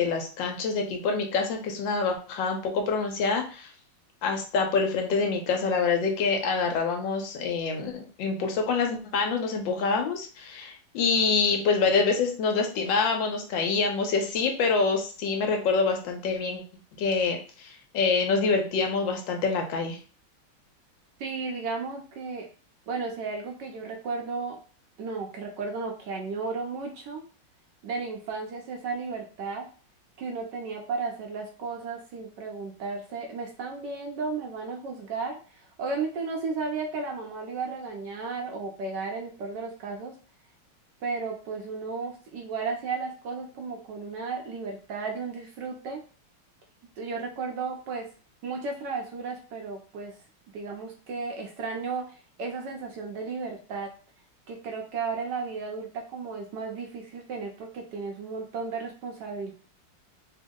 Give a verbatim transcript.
de las canchas de aquí por mi casa, que es una bajada un poco pronunciada, hasta por el frente de mi casa. La verdad es de que agarrábamos em, impulso con las manos, nos empujábamos y pues varias veces nos lastimábamos, nos caíamos y así, pero sí me recuerdo bastante bien que eh, nos divertíamos bastante en la calle. Sí, digamos que, bueno, si hay algo que yo recuerdo, no, que recuerdo, no, que añoro mucho de la infancia es esa libertad que uno tenía para hacer las cosas sin preguntarse, ¿me están viendo? ¿Me van a juzgar? Obviamente uno sí sabía que la mamá lo iba a regañar o pegar en el peor de los casos, pero pues uno igual hacía las cosas como con una libertad y un disfrute. Yo recuerdo pues muchas travesuras, pero pues digamos que extraño esa sensación de libertad que creo que ahora en la vida adulta como es más difícil tener porque tienes un montón de responsabilidades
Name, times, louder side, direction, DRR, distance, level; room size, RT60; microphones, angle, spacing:
voice 1, 0.0-3.7 4.2-16.6 17.0-20.0, left 4 dB, 70° left, 3 dB, 1.3 m, -26 dB
voice 2, 21.2-22.5 22.9-24.6 25.0-27.2 27.8-29.7 30.2-40.1 41.0-46.0 47.0-48.1 48.4-50.2 50.5-53.9 54.5-59.5, right 4 dB, 75° right, 2 dB, 1.1 m, -34 dB
3.4 x 2.0 x 3.5 m, 0.38 s
omnidirectional pair, 2.3 m